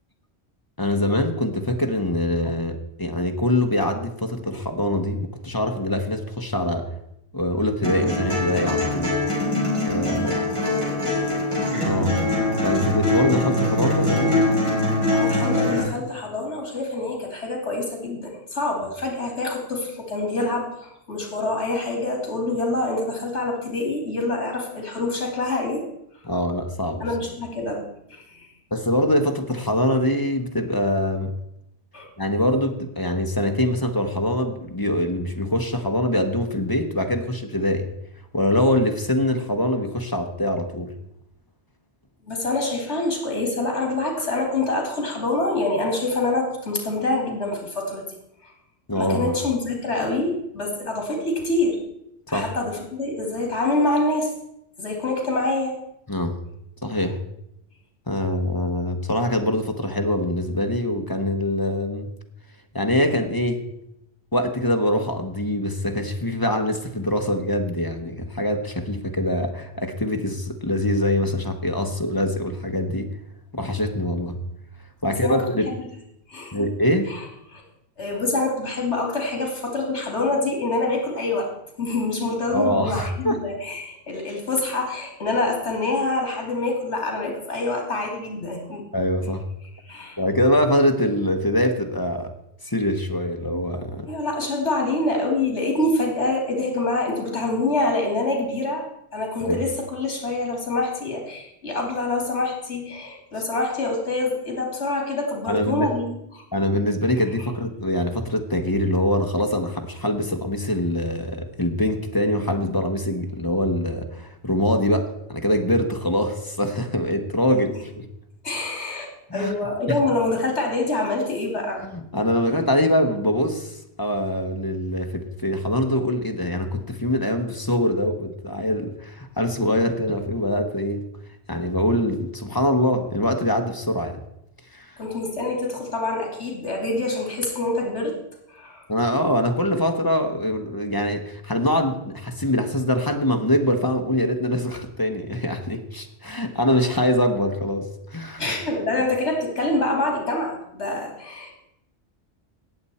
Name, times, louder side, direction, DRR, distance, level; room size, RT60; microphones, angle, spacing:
voice 1, 0.8-6.9 7.3-9.2 9.9-10.4 11.8-12.2 12.6-14.4 26.2-27.0 28.7-31.3 32.2-37.9 38.3-40.9 48.9-49.4 52.3-52.5 56.1-56.3 56.8-57.2 58.1-62.1 62.7-63.6 64.3-73.1 73.5-74.4 75.0-75.7 76.5-77.1 82.5-83.4 88.9-89.4 90.2-92.3 92.6-94.1 99.4-99.6 105.5-105.9 106.5-118.1 119.3-119.5 121.9-123.7 124.0-131.0 131.5-134.2 134.7-135.0 138.9-148.4, left 1 dB, 20° left, 5 dB, 1.0 m, -23 dB
sound 1, 7.8-15.8, left 1 dB, 25° right, 4.3 m, -22 dB
voice 2, 10.2-11.4 15.1-25.8 27.0-27.8 28.1-28.5 31.9-32.1 42.2-48.0 48.4-48.5 48.9-51.8 52.3-54.3 54.8-55.8 75.0-75.8 76.3-76.7 77.1-77.6 78.0-81.5 81.8-88.8 89.8-90.2 94.1-106.6 117.6-117.7 118.4-121.8 135.0-138.2 138.5-138.8 148.4-151.5, left 2 dB, 80° left, 1 dB, 2.9 m, -26 dB
18.5 x 7.0 x 4.3 m, 0.80 s
omnidirectional pair, 1.2 m